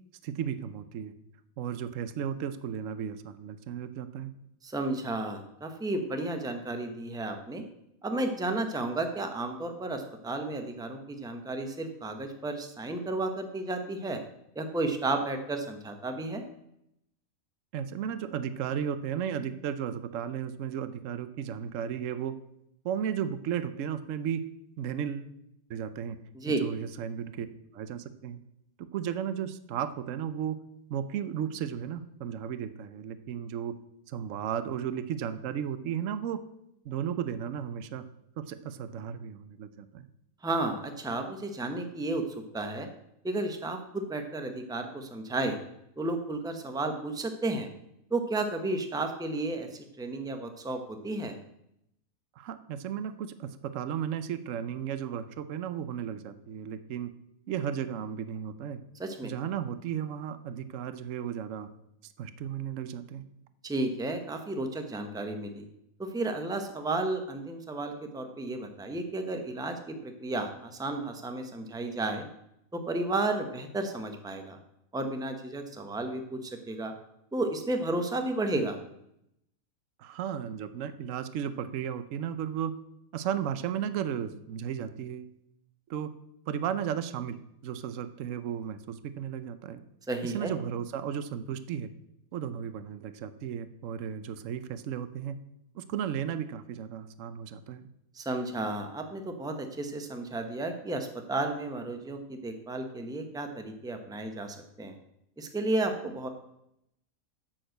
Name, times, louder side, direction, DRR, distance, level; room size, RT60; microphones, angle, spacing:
voice 1, 0.2-1.1 1.6-4.3 17.7-22.4 22.8-24.4 24.8-25.3 25.7-26.2 26.5-27.5 27.7-28.4 28.8-30.6 30.9-33.7 34.1-36.4 36.8-38.0 38.4-40.1 52.4-57.1 57.5-58.8 59.2-61.7 62.0-63.3 80.0-82.7 83.1-85.3 85.9-86.1 86.5-89.8 90.2-91.9 92.3-95.4 95.7-97.9, right 8 dB, 65° right, 12 dB, 1.0 m, -34 dB
voice 2, 4.6-7.6 8.0-14.2 14.5-16.4 26.3-26.6 40.4-42.2 42.5-42.9 43.2-45.6 46.0-47.7 48.1-51.4 59.0-59.3 63.6-65.7 66.0-72.3 72.7-74.6 74.9-76.9 77.3-78.8 90.1-90.5 98.1-105.0 105.4-106.3, right 2 dB, 5° right, 5 dB, 0.8 m, -33 dB
7.7 x 6.5 x 7.7 m, 0.79 s
omnidirectional pair, 1.5 m